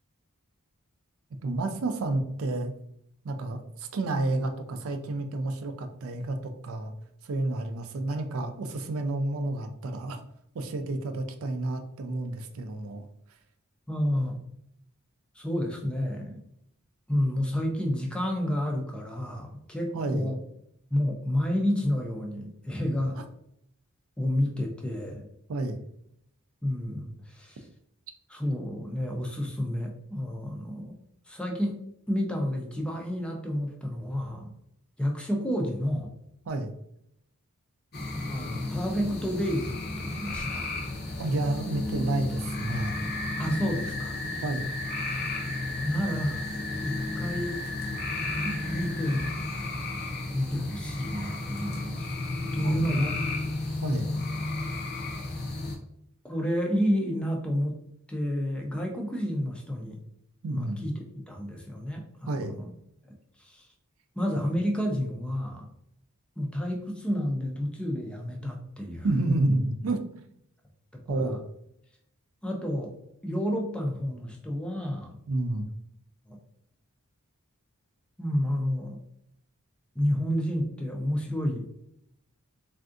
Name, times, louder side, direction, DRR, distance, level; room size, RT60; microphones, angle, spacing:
voice 1, 1.4-2.7 3.2-6.9 7.2-10.2 10.5-13.0 19.9-20.3 23.1-23.2 25.5-25.8 36.5-36.7 41.2-43.0 44.2-44.7 52.6-52.8 53.8-54.1 60.4-60.8 62.3-62.5 69.0-70.0 71.1-71.4 75.3-75.7, right 2 dB, 65° right, 7 dB, 0.4 m, -30 dB
voice 2, 13.9-14.4 15.3-16.4 17.1-20.4 20.9-23.2 24.2-25.3 26.6-27.7 28.3-30.9 31.3-31.8 32.1-34.5 35.0-36.1 38.3-40.7 43.4-44.2 45.8-46.5 46.8-47.6 48.4-49.3 50.3-52.1 52.5-53.1 53.6-53.7 56.2-57.8 58.1-60.0 60.5-60.9 61.3-62.7 63.4-63.7 64.2-65.7 66.4-69.1 70.9-71.3 72.4-72.9 73.2-75.2 76.3-76.4 78.2-79.0 80.0-81.7, equal, 5° left, 1 dB, 0.4 m, -30 dB
sound 1, 37.9-55.8, left 2 dB, 45° left, 0.7 m, -33 dB
3.5 x 2.5 x 2.4 m, 0.75 s
head